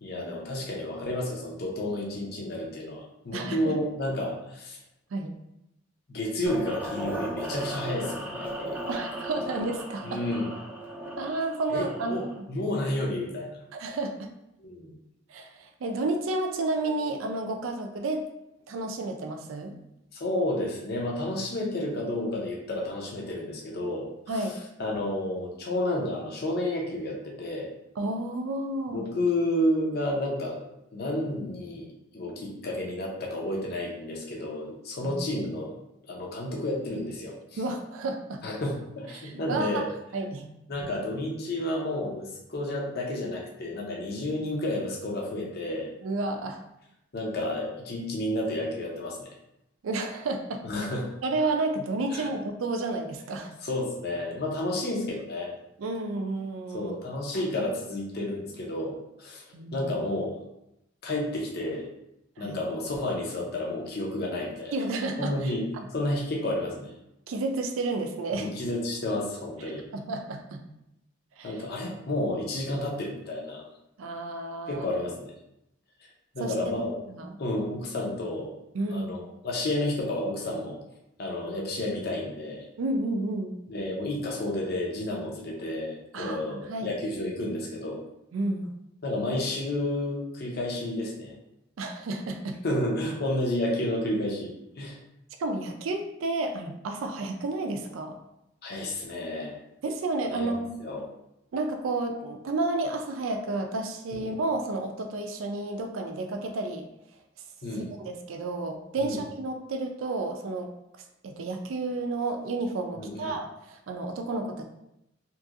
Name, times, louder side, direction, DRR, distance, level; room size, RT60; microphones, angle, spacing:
voice 1, 0.0-4.8 6.1-8.7 10.0-10.5 11.7-13.6 14.6-14.9 20.1-24.1 24.3-24.5 24.8-27.7 28.9-30.6 30.9-31.9 32.1-35.7 36.1-37.3 38.4-39.9 40.7-45.9 47.1-49.3 50.6-51.1 52.1-52.3 53.6-55.5 56.7-59.4 59.7-60.4 61.0-61.9 62.4-64.7 65.2-65.7 65.9-66.9 68.3-69.8 71.4-73.6 74.7-75.3 76.3-76.9 77.4-78.5 78.9-80.8 81.2-82.6 83.7-88.0 89.0-91.3 92.6-95.0 98.6-99.5 100.3-100.5 100.8-101.1 104.1-104.3 107.6-107.9 109.0-109.2 113.0-113.4, left 1 dB, 50° left, -1 dB, 0.6 m, -31 dB
voice 2, 3.3-3.7 5.1-5.3 8.9-10.2 11.2-12.5 13.7-14.2 15.3-18.2 18.7-19.8 24.3-24.6 28.0-29.1 35.0-35.2 37.6-38.4 39.1-39.9 40.1-40.5 46.0-46.6 49.8-50.6 51.2-53.5 55.8-57.0 59.5-59.9 62.4-62.6 64.7-65.5 67.3-68.5 69.9-70.6 71.4-71.6 74.0-74.9 76.4-77.4 78.7-79.1 82.8-83.5 86.1-86.9 88.3-88.7 91.8-92.6 95.4-98.1 99.8-100.7 101.5-106.8 108.0-110.7 111.2-114.6, right 2 dB, 85° right, 4 dB, 0.4 m, -31 dB
sound 1, 6.5-12.4, right 1 dB, 10° right, 0.5 m, -36 dB
2.9 x 2.6 x 2.4 m, 0.83 s
head